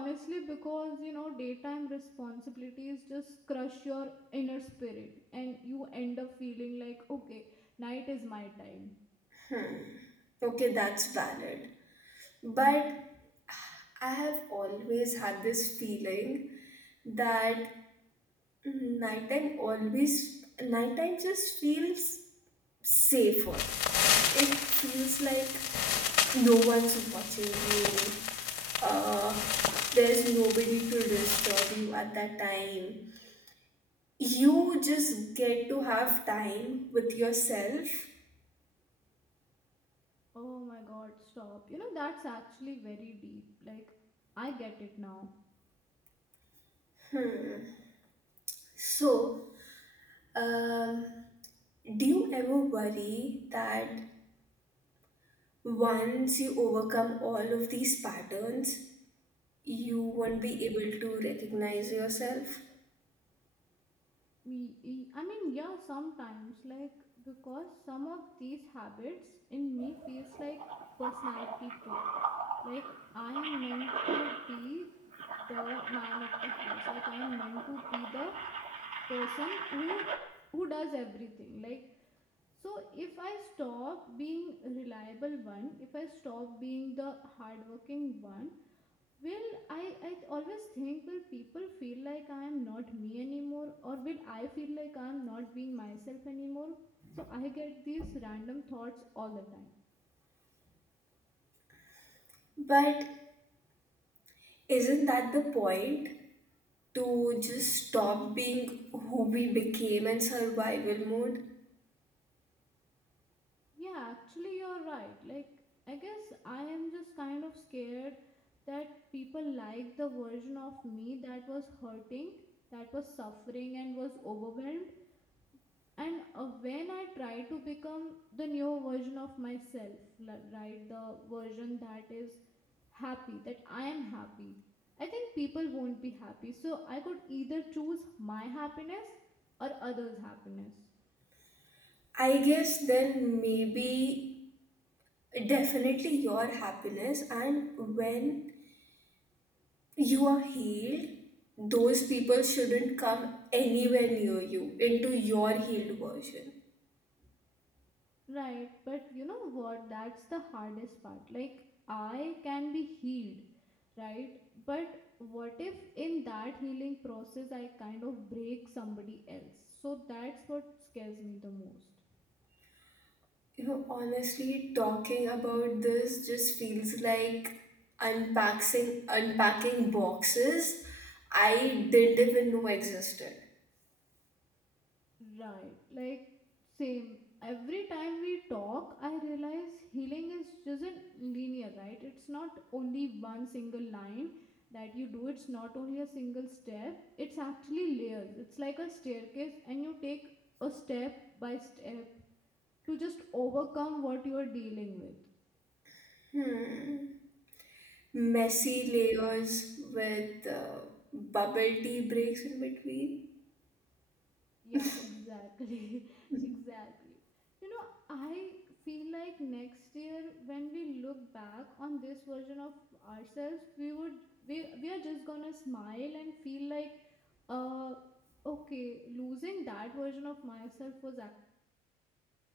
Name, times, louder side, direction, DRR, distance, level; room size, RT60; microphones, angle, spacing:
voice 1, 0.0-8.9 40.3-43.8 44.4-45.3 51.0-51.2 64.5-66.9 67.2-70.6 71.0-72.0 72.6-72.8 73.1-74.9 75.4-78.3 79.1-80.1 80.5-81.8 82.6-88.5 89.2-96.8 97.2-99.7 106.0-106.1 113.8-115.4 115.9-118.2 118.7-118.9 119.1-122.3 122.7-124.9 126.0-132.4 132.9-134.6 135.0-139.1 139.6-140.7 158.3-161.5 161.9-163.4 164.0-164.3 164.5-164.9 165.2-170.6 170.9-171.9 185.2-186.2 186.7-200.2 200.6-201.1 201.4-202.1 202.9-205.2 214.6-217.2 217.6-218.6 218.9-222.7 223.0-226.9 227.5-228.0 228.4-231.3, equal, 5° left, -2 dB, 1.8 m, -42 dB
voice 2, 9.3-10.0 10.4-11.7 12.0-13.0 13.5-17.7 18.6-20.3 20.6-22.2 22.8-25.6 26.3-29.5 29.9-33.3 34.2-38.1 47.0-47.7 48.8-49.8 50.3-51.1 51.8-54.0 55.6-58.8 59.7-62.6 97.1-97.2 102.6-103.1 104.7-106.1 106.9-111.5 142.1-144.4 145.3-148.4 150.0-151.1 151.6-156.5 173.6-177.5 178.0-183.4 206.3-207.1 207.7-210.9 211.1-213.2 214.7-215.1 216.3-216.5, right 1 dB, 15° right, 1 dB, 3.6 m, -31 dB
sound 1, 23.5-31.7, left 9 dB, 80° left, 2.8 m, -32 dB
sound 2, 69.8-74.8 75.1-80.2, right 5 dB, 40° right, 2.0 m, -39 dB
18.0 x 8.0 x 8.2 m, 0.79 s
supercardioid pair, 100°, 18 cm